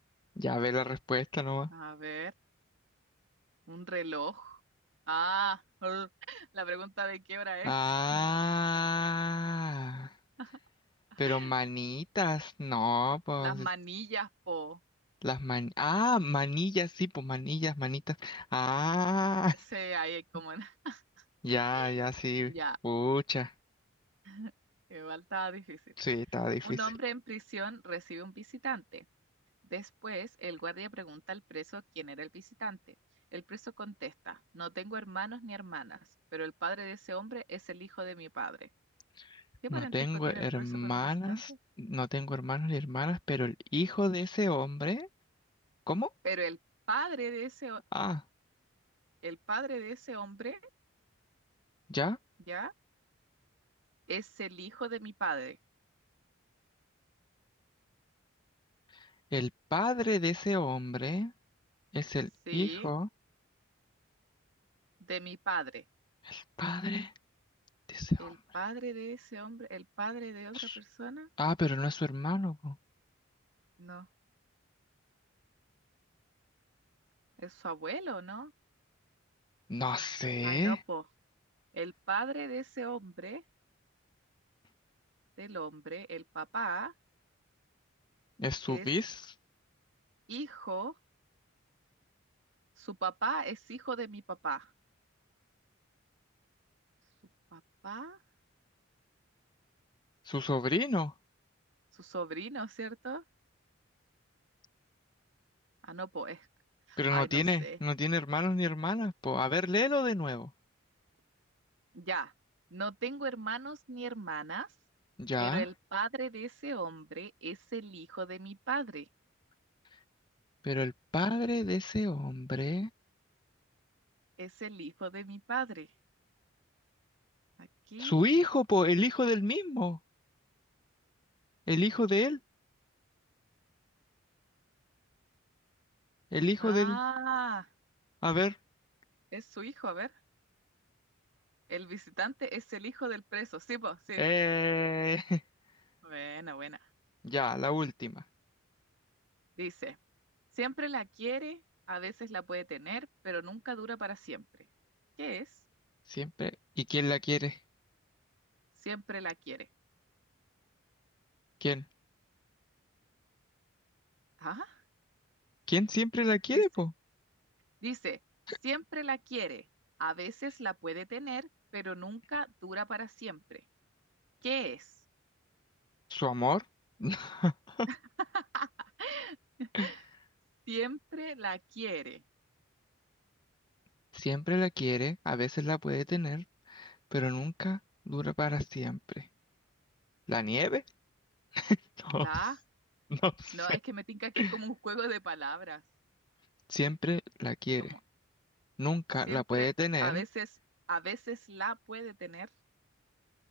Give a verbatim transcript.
Ya ve la respuesta nomás. A ver, un reloj. Ah, la pregunta de qué hora es. Ah, pero manitas, no, Las pues manillas, po. las man... Ah, manillas, sí, pues manillas, manitas. Ah, Sí, ahí hay como... ya, ya, sí, Ya, pucha. igual estaba difícil. Sí, estaba Un difícil. hombre en prisión recibe un visitante. Después, el guardia pregunta al preso quién era el visitante. El preso contesta, no tengo hermanos ni hermanas, pero el padre de ese hombre es el hijo de mi padre. ¿Qué No parentesco tengo tiene el preso con el hermanas, visitante? no tengo hermanos ni hermanas, pero el hijo de ese hombre, ¿cómo? Pero el padre de ese, ho- Ah, el padre de ese hombre, ya, ¿ya? Es el hijo de mi padre. el padre de ese hombre es el Sí, hijo, de mi padre. padre de ese El hombre. padre de ese hombre, el padre de otra persona, Ah, pero no es su hermano, po. no. Es su abuelo, ¿no? No sé. Ay, no, po. El padre de ese hombre, del hombre, el papá, ¿Es su es bis? hijo, su papá es hijo de mi papá. Su papá, ¿Su sobrino? su sobrino, ¿cierto? Ah, no, po, es, Pero no ay, no tiene, sé. no tiene hermanos ni hermanas, po. A ver, léelo de nuevo. Ya, no tengo hermanos ni hermanas, pero Ya, el padre de ese hombre es el hijo de mi padre. pero el padre de ese hombre, Es el hijo de mi padre. su Aquí, hijo, po, el hijo del mismo, el hijo de él, el hijo del, ah, a ver, es su hijo, a ver. El visitante es el hijo del preso. Sí, pues, sí. eh, Buena, buena. ya, la última. Dice, siempre la quiere, a veces la puede tener, pero nunca dura para siempre. ¿Qué es? Siempre, ¿y quién la quiere? Siempre la quiere. ¿Quién? Ah, ¿Quién siempre la quiere, dice, po? dice, siempre la quiere, a veces la puede tener, pero nunca dura para siempre. ¿Qué es? ¿Su amor? Siempre la quiere. Siempre la quiere, a veces la puede tener, pero nunca dura para siempre. ¿La nieve? No, ¿Ya? no No, es sé. que me tinca que es como un juego de palabras. Siempre la quiere. Como Nunca la puede siempre, a tener, veces, a veces la puede tener,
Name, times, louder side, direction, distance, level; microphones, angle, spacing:
voice 1, 0.4-1.7 7.6-10.1 11.2-13.7 15.2-19.6 21.4-22.5 22.8-23.5 26.0-26.9 39.2-39.4 39.7-41.5 41.8-45.1 45.9-46.1 47.9-48.2 51.9-52.2 59.3-61.3 61.9-63.1 66.2-67.1 67.9-68.3 70.5-70.8 71.4-72.8 79.7-80.8 88.4-89.3 100.3-101.1 107.0-110.5 115.2-115.7 120.6-122.9 128.0-130.0 131.7-132.4 136.3-137.0 138.2-138.6 144.2-145.4 147.2-148.2 156.1-157.6 161.6-161.8 165.7-166.9 168.5-168.6 176.1-176.6 177.0-177.9 179.7-179.9 184.1-187.8 188.1-189.3 190.3-190.8 191.5-192.3 193.1-193.7 194.4-194.6 196.7-197.9 198.8-200.2, left 2 dB, 20° left, 0.7 m, -31 dB
voice 2, 1.7-2.3 3.7-4.6 5.1-8.2 10.4-10.5 11.1-11.5 13.4-14.8 19.7-21.0 21.7-21.9 22.4-22.8 24.3-24.5 24.9-25.9 26.6-29.1 29.7-32.8 33.3-36.0 36.3-38.7 39.6-41.6 46.2-46.6 46.9-47.8 49.2-50.6 52.5-52.7 54.1-55.6 62.5-62.9 65.1-65.8 68.2-71.3 73.8-74.1 77.4-78.5 80.4-81.0 81.7-83.4 85.4-86.9 88.7-88.9 90.3-90.9 92.8-94.7 97.5-98.2 102.0-103.2 105.8-106.5 106.9-107.8 111.9-112.3 112.7-114.7 115.4-119.1 124.4-125.9 127.6-128.2 136.6-137.7 139.3-140.1 141.7-144.2 146.0-146.8 149.6-150.0 150.6-151.6 151.9-154.5 155.2-155.5 158.8-159.7 164.4-164.8 166.5-166.6 167.8-168.2 168.6-169.6 170.0-173.6 174.4-174.9 177.9-178.0 178.3-180.0 180.7-182.2 192.1-192.6 193.5-195.8 197.9-198.0 199.3-199.7 200.0-200.5 200.9-202.5, right 4 dB, 70° right, 1.8 m, -37 dB
head